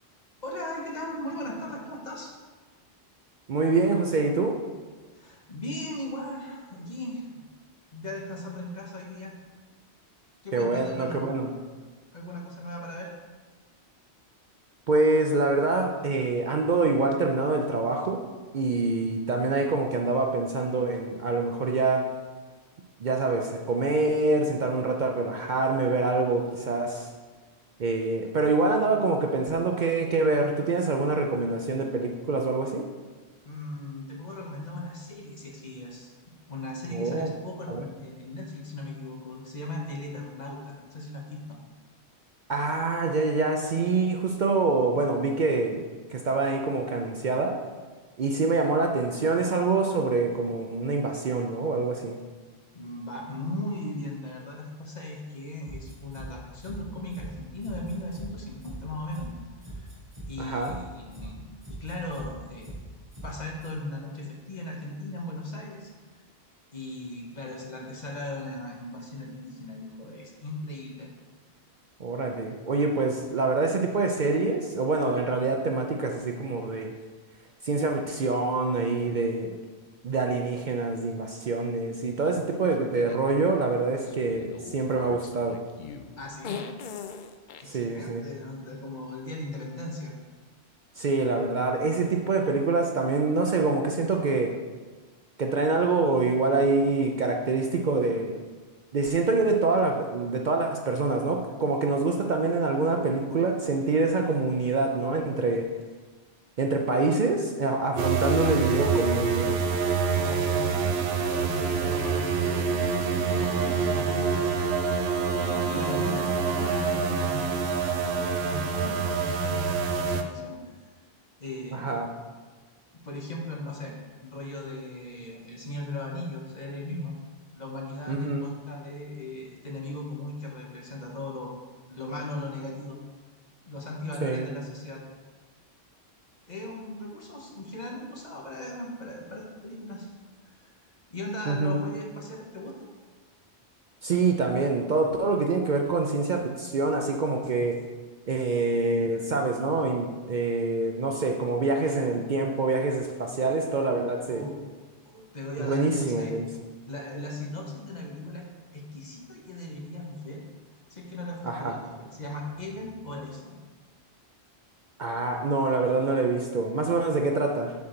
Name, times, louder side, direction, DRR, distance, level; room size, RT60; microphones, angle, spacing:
voice 1, 0.4-2.4 5.1-7.2 7.9-9.3 10.4-11.2 12.1-13.2 33.4-36.1 36.5-41.6 52.7-59.3 59.7-59.9 60.3-62.7 63.2-65.9 66.7-71.1 86.2-86.7 87.6-90.1 110.1-114.7 115.3-117.6 117.9-120.7 121.4-122.0 123.0-124.0 124.2-127.1 127.5-131.6 131.9-133.0 133.6-135.0 136.5-140.1 140.6-140.7 141.1-142.7 154.2-154.5 155.1-156.3 156.9-158.5 158.7-160.5 160.9-163.6, left 1 dB, 40° left, -1 dB, 1.2 m, -37 dB
voice 2, 3.5-4.6 10.5-11.5 14.9-22.1 23.0-27.1 27.8-32.9 36.9-37.3 37.7-37.8 42.5-45.8 46.1-47.6 48.2-52.2 60.4-60.8 72.0-76.9 77.6-79.6 80.0-85.6 87.6-88.2 91.0-94.6 95.4-98.4 98.9-105.7 106.6-109.6 121.7-122.1 128.1-128.5 134.2-134.5 141.5-141.8 144.0-147.8 148.3-154.4 155.6-156.5 161.4-161.8 165.0-167.7, right 3 dB, 55° right, 2 dB, 0.6 m, -26 dB
sound 1, 55.7-56.3 56.6-56.8 57.1-57.3 57.6-58.3 58.6-58.8 59.1-59.3 59.6-60.3 60.6-60.8 61.1-61.3 61.6-62.3 62.6-62.8 63.1-63.3 63.6-63.7, right 1 dB, 35° right, 2.5 m, -41 dB
sound 2, 82.7-83.2 84.0-87.6, left 7 dB, 60° left, 0.6 m, -40 dB
sound 3, 108.0-120.2, right 5 dB, 75° right, 0.9 m, -26 dB
7.1 x 6.1 x 3.8 m, 1.4 s
omnidirectional pair, 1.1 m